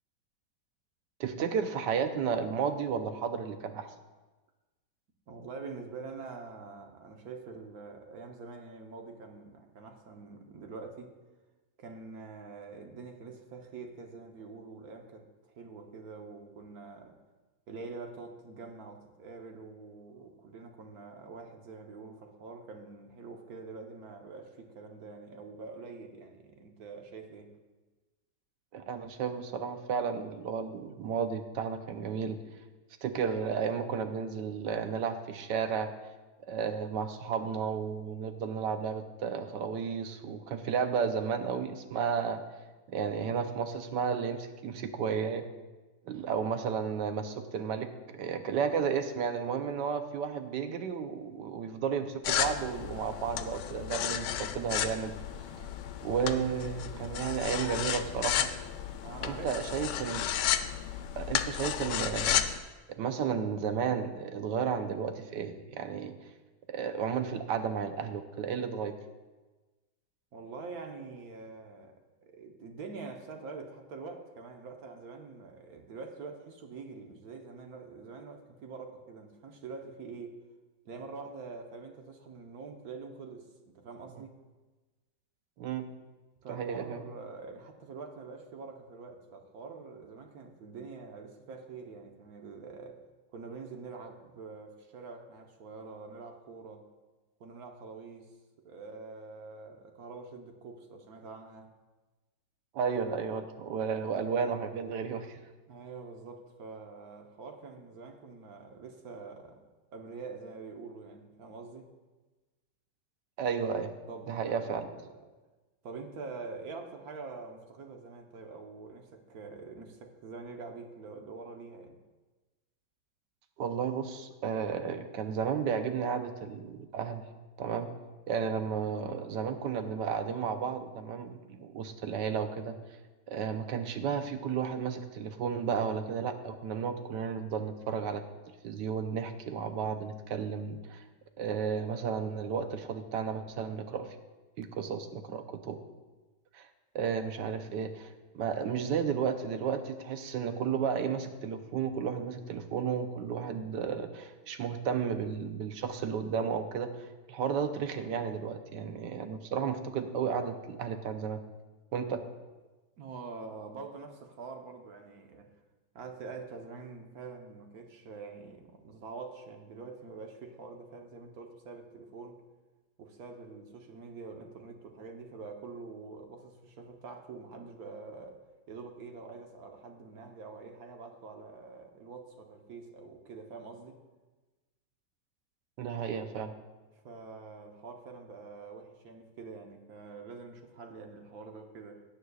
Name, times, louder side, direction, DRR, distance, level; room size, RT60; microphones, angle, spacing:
voice 1, 1.2-3.9 28.7-32.4 33.0-35.9 36.4-42.4 42.9-45.5 46.0-55.2 56.0-58.5 59.2-60.3 61.2-62.4 62.9-66.1 66.7-69.0 85.6-85.9 86.5-87.0 102.7-105.4 113.4-113.9 114.3-114.9 123.6-127.3 127.6-127.9 128.3-132.7 133.3-138.2 138.6-141.0 141.4-144.1 144.6-145.8 146.5-146.7 146.9-156.9 157.3-161.4 161.9-162.2 185.8-186.5, right 7 dB, 85° right, 8 dB, 1.4 m, -33 dB
voice 2, 5.3-11.1 11.8-17.2 17.7-27.6 59.0-59.9 70.3-80.4 80.8-84.4 86.4-93.0 93.3-96.8 97.4-98.3 98.6-101.7 105.7-109.6 109.9-111.9 114.1-115.2 115.8-122.0 163.0-165.5 165.9-172.4 173.0-178.4 178.7-184.0 187.0-192.0, right 4 dB, 60° right, 4 dB, 1.4 m, -45 dB
sound 1, 52.2-62.6, left 10 dB, 85° left, 1.2 m, -33 dB
16.0 x 9.3 x 2.3 m, 1.2 s
omnidirectional pair, 1.8 m